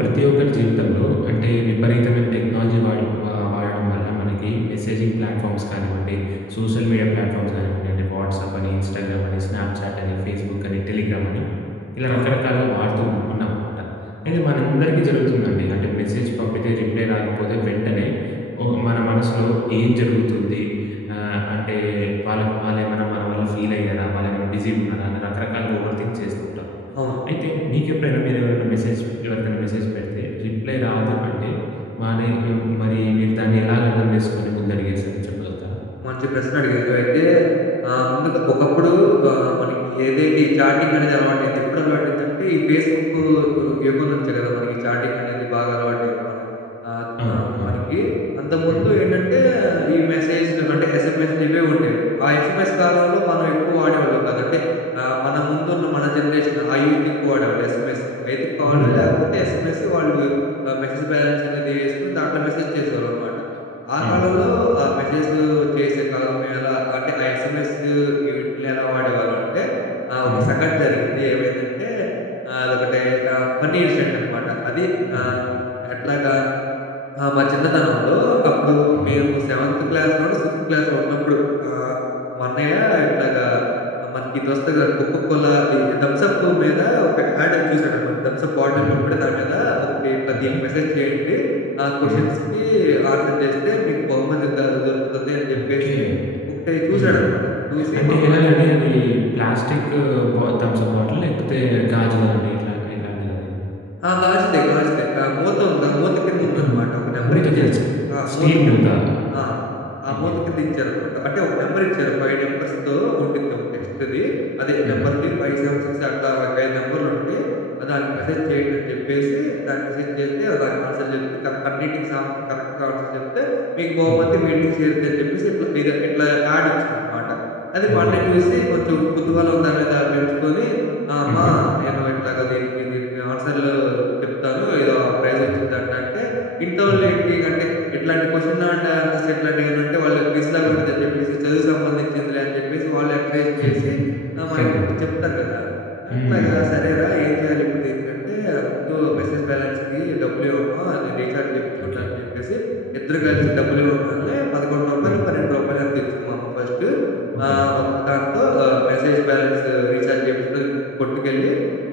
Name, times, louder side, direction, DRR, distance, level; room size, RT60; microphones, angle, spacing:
voice 1, 0.0-11.4 12.0-13.7 14.2-18.1 18.6-26.7 27.3-31.6 32.0-35.0 35.4-35.8 47.2-47.9 48.7-48.9 58.7-59.2 64.0-64.5 70.3-70.5 75.1-75.2 79.0-79.2 88.8-89.0 90.5-90.6 92.0-92.2 95.8-96.1 96.9-97.2 97.8-103.5 106.6-106.8 107.1-107.7 108.3-109.1 110.1-110.4 114.8-115.1 118.1-118.3 124.1-124.2 127.9-128.2 129.3-129.4 131.3-131.5 135.4-135.5 136.9-137.0 140.6-140.7 143.6-143.7 144.5-144.9 146.1-146.7 149.1-149.2 152.0-152.1 153.2-153.5 155.0-155.2 157.3-157.6, left 1 dB, 60° left, -1 dB, 1.1 m, -20 dB
voice 2, 36.0-37.5 37.8-46.4 46.8-48.1 48.3-54.6 54.9-60.3 60.6-63.3 63.9-69.7 70.1-72.1 72.4-75.4 75.8-76.5 77.2-80.4 80.7-82.0 82.3-83.6 84.0-91.4 91.8-96.1 96.5-98.4 104.0-107.7 108.1-108.5 109.3-109.6 110.0-113.7 114.0-114.3 114.6-117.5 117.8-123.5 123.8-127.4 127.7-130.8 131.1-136.3 136.6-144.0 144.4-144.7 145.0-145.6 146.0-152.6 152.9-157.0 157.4-161.6, left 2 dB, 90° left, -1 dB, 0.8 m, -19 dB
8.9 x 4.2 x 6.0 m, 2.8 s
head